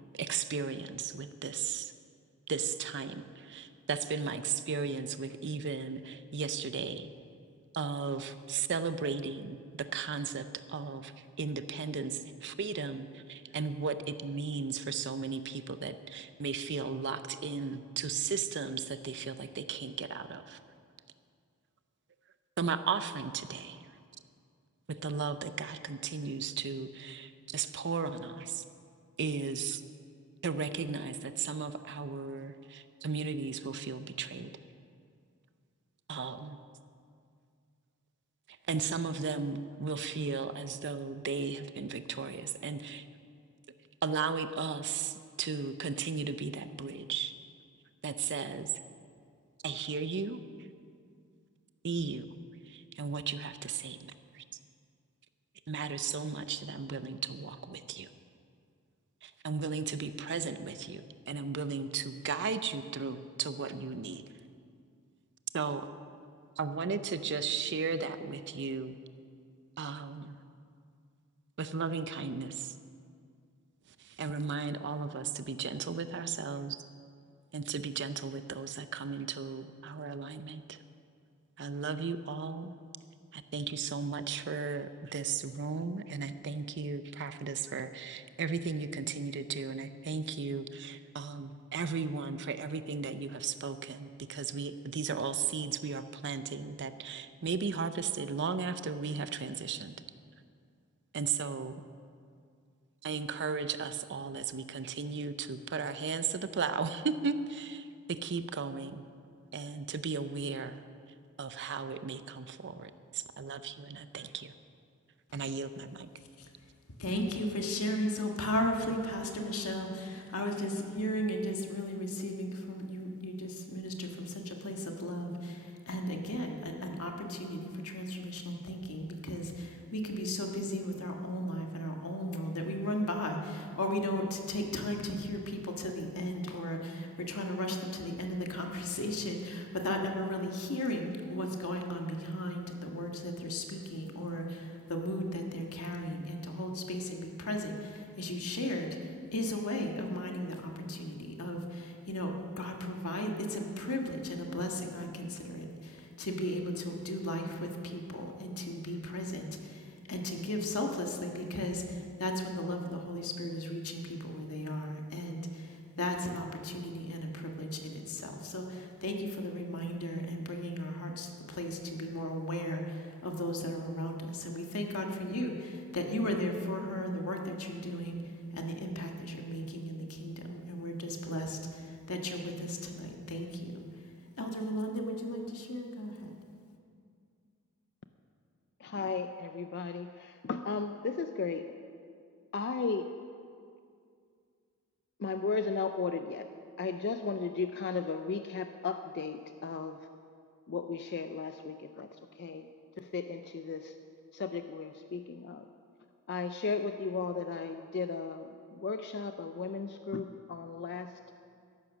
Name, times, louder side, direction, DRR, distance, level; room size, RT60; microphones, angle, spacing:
voice 1, 0.2-1.9 2.5-7.1 7.7-11.1 11.4-20.6 22.6-23.8 24.9-28.6 29.2-29.8 30.4-34.5 36.1-36.6 38.7-43.0 44.0-47.3 48.0-48.7 49.6-50.4 51.8-52.2 52.7-54.4 55.7-58.1 59.2-64.2 65.5-65.9 66.6-69.0 69.8-70.4 71.6-72.7 74.0-76.8 77.5-80.8 81.6-82.7 83.3-100.0 101.1-101.7 103.0-109.0 109.5-110.8 111.4-114.5 115.3-116.1, right 5 dB, 55° right, 12 dB, 0.6 m, -35 dB
voice 2, 117.0-184.1 184.4-186.3, left 1 dB, 85° left, 3 dB, 1.6 m, -36 dB
voice 3, 188.8-191.7 192.5-193.1 195.2-196.5 196.8-200.0 200.7-202.1 202.4-202.7 203.0-203.9 204.3-205.6 206.3-211.1, left 5 dB, 50° left, 8 dB, 0.5 m, -35 dB
14.0 x 11.0 x 6.2 m, 2.2 s
head